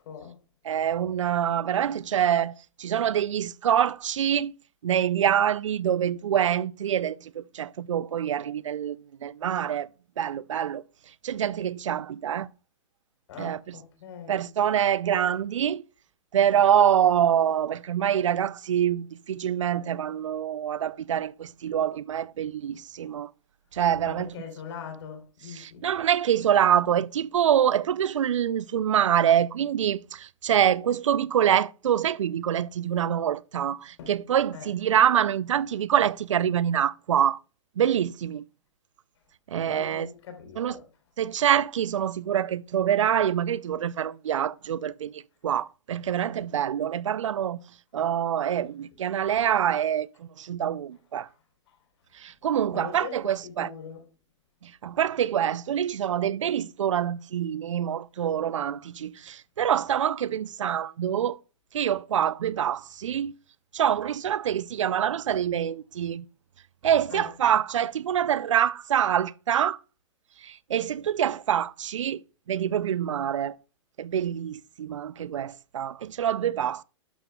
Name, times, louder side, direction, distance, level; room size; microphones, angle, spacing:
voice 1, 0.1-0.4 13.3-14.5 24.0-25.9 34.0-34.2 34.5-34.7 39.6-40.8 51.3-51.4 51.7-51.8 52.7-54.0 67.1-67.3, left 7 dB, 65° left, 3.7 m, -41 dB
voice 2, 0.6-2.5 2.8-4.5 4.8-9.9 10.2-10.8 11.2-12.5 13.4-13.8 14.3-15.8 16.3-23.3 23.7-24.3 25.5-37.4 37.8-38.4 39.5-40.1 40.6-40.8 41.2-47.6 47.9-51.3 52.1-53.7 54.6-61.4 61.7-63.3 63.7-66.2 66.8-69.8 70.4-72.2 72.5-73.6 74.0-76.8, right 9 dB, 90° right, 0.4 m, -25 dB
12.0 x 11.0 x 2.2 m
hypercardioid pair, 125°, 15 cm